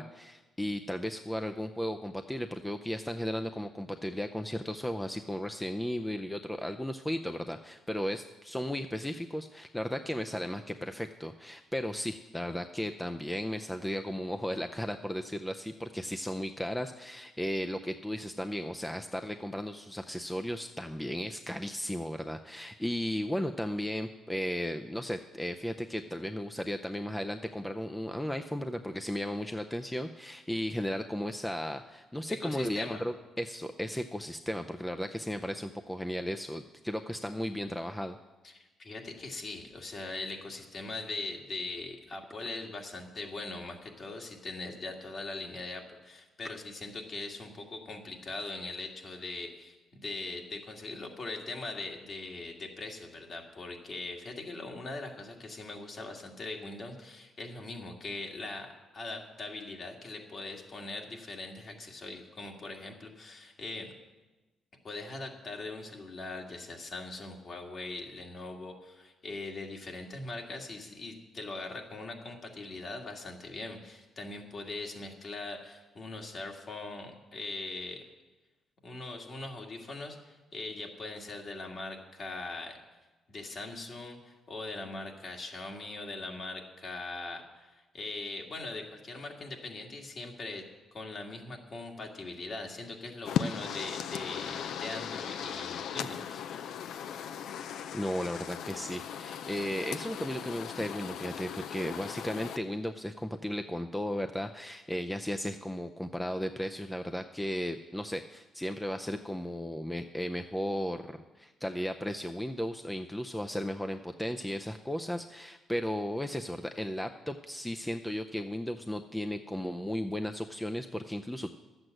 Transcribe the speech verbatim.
y tal vez jugar algún juego compatible, porque veo que ya están generando como compatibilidad con ciertos juegos, así como Resident Evil y otros, algunos jueguitos, ¿verdad? Pero es, son muy específicos, la verdad que me sale más que perfecto. Pero sí, la verdad que también me saldría como un ojo de la cara, por decirlo así, porque sí son muy caras. Eh, lo que tú dices también, o sea, estarle comprando sus accesorios también es carísimo, ¿verdad? Y bueno, también, eh, no sé, eh, fíjate que tal vez me gustaría también más adelante comprar un, un, un iPhone, ¿verdad? Porque sí me llama mucho la atención y generar como esa, no sé cómo le llaman, Ecosistema. pero eso, ese ecosistema, porque la verdad que sí me parece un poco genial eso. Creo que está muy bien trabajado. Fíjate que sí, o sea, el ecosistema de, de Apple es bastante bueno, más que todo si tenés ya toda la línea de Apple, pero sí siento que es un poco complicado en el hecho de, de, de conseguirlo por el tema de, de, de precio, ¿verdad? Porque fíjate que lo- una de las cosas que sí me gusta bastante de Windows es lo mismo, que la adaptabilidad que le puedes poner diferentes accesorios, como por ejemplo... eh, Puedes adaptar de un celular, ya sea Samsung, Huawei, Lenovo, eh, de diferentes marcas y, y te lo agarra con una compatibilidad bastante bien. También puedes mezclar unos Airphone, eh, unos, unos audífonos, eh, ya pueden ser de la marca de Samsung o de la marca Xiaomi o de la marca, eh, bueno, de cualquier marca independiente y siempre con la misma compatibilidad. Siento que es lo bueno de, de, de Android y Windows. No, la verdad que sí. Eh, eso es también lo que me gusta de Windows, fíjate, porque básicamente Windows es compatible con todo, ¿verdad? Eh, ya si haces como comparado de precios, la verdad que, no sé, siempre va a ser como me- eh, mejor calidad-precio Windows, o incluso va a ser mejor en potencia y esas cosas, pero es eso, ¿verdad? En laptop sí siento yo que Windows no tiene como muy buenas opciones, porque incluso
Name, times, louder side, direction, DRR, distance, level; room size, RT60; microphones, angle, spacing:
voice 1, 0.0-38.2 97.9-121.5, equal, 5° left, 7 dB, 0.5 m, -35 dB
voice 2, 32.3-33.0 38.4-63.9 64.8-78.0 78.8-82.8 83.3-90.7 90.9-96.4, left 2 dB, 45° left, 1 dB, 2.1 m, -41 dB
sound 1, 93.2-102.6, left 8 dB, 75° left, 0.5 m, -38 dB
12.0 x 7.9 x 7.8 m, 1.1 s
cardioid pair, 90°, 0 cm